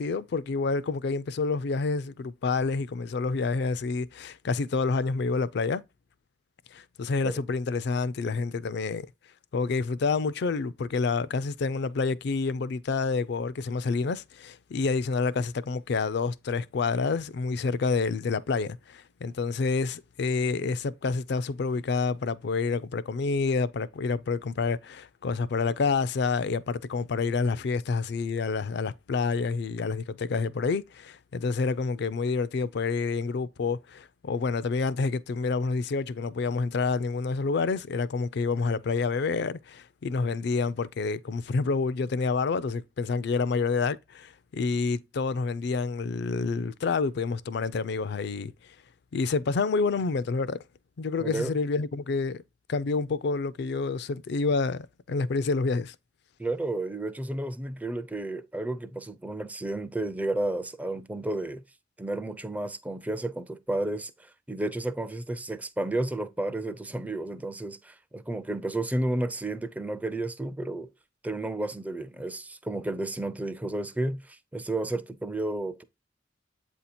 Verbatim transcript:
divertido porque igual como que ahí empezó los viajes grupales y comenzó los viajes así, casi todos los años me iba a la playa. Entonces era súper interesante y la gente también como que disfrutaba mucho el- porque la casa está en una playa aquí bien bonita de Ecuador que se llama Salinas y adicional la casa está como que a dos, tres cuadras muy cerca del- de, la playa. Entonces eh, esa casa estaba súper ubicada para poder ir a comprar comida, para ir a poder comprar cosas para la casa y aparte como para ir a las fiestas así, a las, a las playas y a las discotecas de por ahí. Entonces era como que muy divertido poder ir en grupo. O bueno, también antes de que tuviéramos los dieciocho que no podíamos entrar a ninguno de esos lugares, era como que íbamos a la playa a beber y nos vendían porque, como por ejemplo yo tenía barba, entonces pensaban que yo era mayor de edad y todos nos vendían el trago y podíamos tomar entre amigos ahí. Y se pasaban muy buenos momentos, la verdad. Yo creo que ese sería el viaje como que cambió un poco lo que yo sent- iba en la experiencia de los viajes. Claro, y de hecho suena bastante increíble que algo que pasó por un accidente llegaras a un punto de tener mucho más confianza con tus padres y de hecho esa confianza te- se expandió hasta los padres de tus amigos, entonces es como que empezó siendo un accidente que no querías tú, pero terminó bastante bien. Es como que el destino te dijo, ¿sabes qué? Este va a ser tu cambio,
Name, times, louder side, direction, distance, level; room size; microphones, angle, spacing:
voice 1, 0.0-5.8 6.7-9.1 9.5-48.5 49.1-50.6 51.0-52.4 52.7-56.0, left 4 dB, 60° left, 0.4 m, -28 dB
voice 2, 51.2-51.5 56.4-61.6 62.0-70.9 71.2-75.8, right 2 dB, 10° right, 0.4 m, -32 dB
8.2 x 2.8 x 4.1 m
head